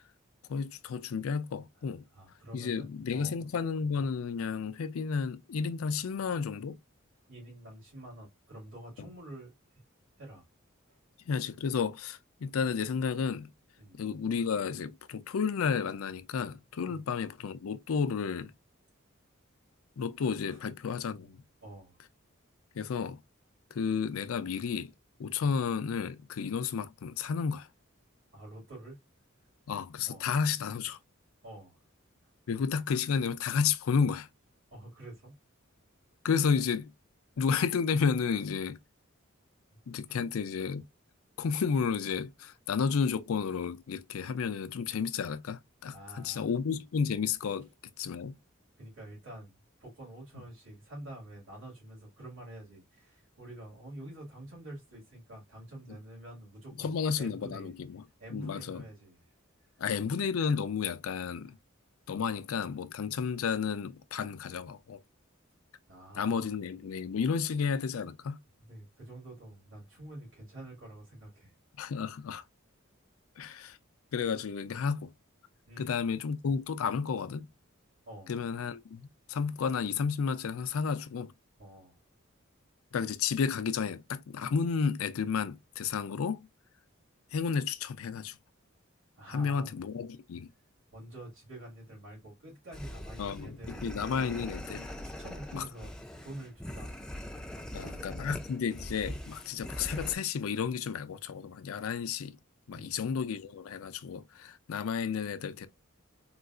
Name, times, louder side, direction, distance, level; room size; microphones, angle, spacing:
voice 1, 0.5-2.0 2.5-6.8 9.0-9.1 11.3-13.5 14.0-18.5 20.0-21.4 22.7-23.2 23.7-24.9 25.2-27.7 29.7-31.0 32.5-34.3 36.2-36.9 37.4-38.8 39.9-40.8 41.4-47.7 48.0-48.3 56.8-58.0 58.3-58.8 59.8-61.6 62.1-65.0 66.1-68.4 71.8-72.4 73.4-73.8 74.1-75.1 75.8-77.5 78.3-81.3 82.9-86.5 87.3-88.4 89.3-90.5 93.2-94.9 95.5-95.6 97.7-102.4 102.7-105.7, left 6 dB, 90° left, 0.4 m, -32 dB
voice 2, 2.1-3.4 7.3-9.5 10.2-10.4 10.9-11.0 13.8-14.0 16.8-17.0 20.5-20.6 21.6-22.0 28.3-29.0 30.1-30.3 31.4-31.8 34.7-35.4 40.1-40.2 45.9-46.5 48.8-49.5 49.8-57.7 58.2-59.3 65.9-66.4 68.6-71.5 75.7-75.9 78.0-78.4 81.6-82.0 89.2-89.7 90.9-93.9 94.2-94.4 95.0-95.9 96.2-96.9 97.5-98.2 102.7-103.0, right 1 dB, 65° right, 2.1 m, -47 dB
sound 1, 92.7-100.2, left 1 dB, 5° left, 0.3 m, -42 dB
3.8 x 2.4 x 2.3 m
head